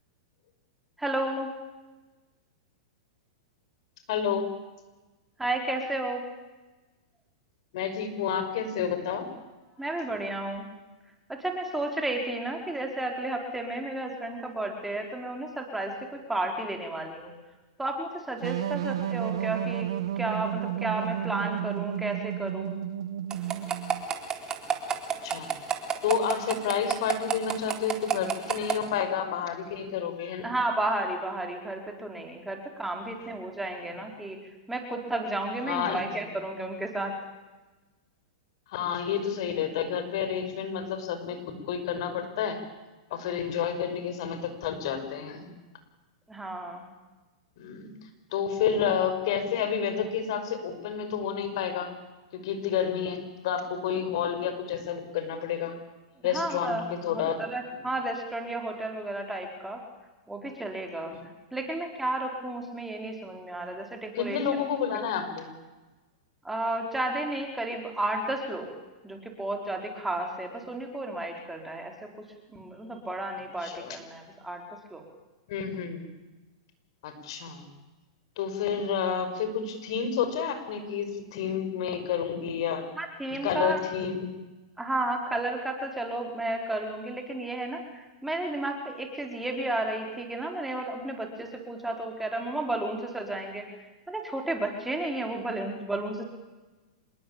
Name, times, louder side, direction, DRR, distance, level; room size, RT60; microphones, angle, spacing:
voice 1, 1.0-1.5 5.4-6.2 9.8-10.7 11.3-17.3 17.8-19.9 20.2-22.8 30.4-34.4 34.7-37.1 46.3-46.8 56.3-59.8 60.3-61.1 61.5-64.4 66.4-68.7 69.0-71.9 72.5-74.6 74.9-75.0 83.0-83.8 84.8-93.6 94.1-96.2, right 2 dB, 5° right, 2 dB, 4.5 m, -32 dB
voice 2, 4.1-4.5 7.7-9.3 25.2-25.5 26.0-30.5 33.8-33.9 35.6-36.0 38.7-41.4 41.7-42.6 43.1-45.5 47.6-47.9 48.3-51.9 52.3-55.8 56.2-57.4 60.9-61.2 64.2-65.6 73.6-74.0 75.5-76.0 77.0-77.6 78.4-82.8 83.4-84.3, left 7 dB, 60° left, 9 dB, 5.8 m, -30 dB
sound 1, 18.4-24.1, right 12 dB, 70° right, 1.0 m, -32 dB
sound 2, 23.3-28.7, right 7 dB, 20° right, 3.9 m, -28 dB
27.0 x 22.0 x 8.8 m, 1.1 s
hypercardioid pair, 130°, 3 cm